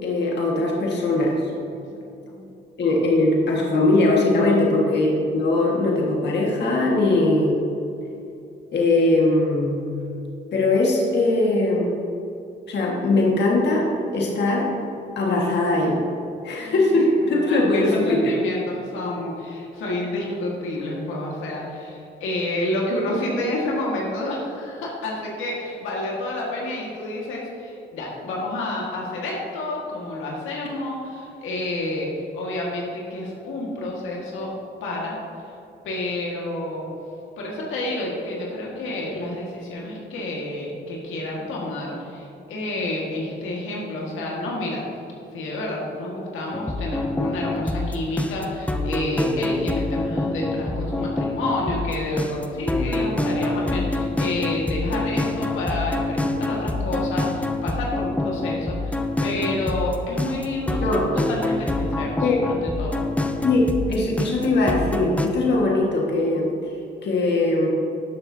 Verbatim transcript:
eh, a otras personas, eh, eh, a su familia básicamente, porque yo no tengo pareja ni... em, pero es, eh, o sea, me encanta estar abrazada ahí. No te lo puedo Entiendo, te explicar. entiendo, son, son indiscutibles, pues, o sea, eh, lo que uno siente en ese momento hace que valga toda la pena y tú dices, ya, vamos a, a hacer esto, cómo lo hacemos, eh, obviamente que es un proceso para, pero por eso te digo que yo creo que las decisiones que, que quieran tomar, eh, este ejemplo, o sea, no, mira, si de verdad nos gustamos, tenemos una hermosa química, eh, él quiere tener detrás con su matrimonio, que de verdad sí que le gustaría más bien eh, dejar esto para experimentar otras cosas, pasar por un proceso, pero es muy No, totalmente sinceros que ante todo. sí, eso, eso te iba a decir. Esto es lo bonito, que, que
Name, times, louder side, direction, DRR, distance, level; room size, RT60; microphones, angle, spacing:
voice 1, 0.0-1.5 2.8-7.6 8.7-9.9 10.5-11.9 12.7-13.9 14.1-14.7 15.1-16.0 16.4-18.3 60.8-61.0 62.2-62.4 63.4-66.5 67.0-67.7, left 2 dB, 60° left, -3 dB, 1.7 m, -20 dB
voice 2, 17.2-34.5 34.8-35.2 35.8-36.9 37.4-44.8 45.3-63.1, left 1 dB, 85° left, -3 dB, 1.8 m, -29 dB
sound 1, 46.5-65.3, left 2 dB, 5° left, 0.6 m, -26 dB
12.5 x 7.0 x 2.8 m, 2.7 s
cardioid pair, 90°, 20 cm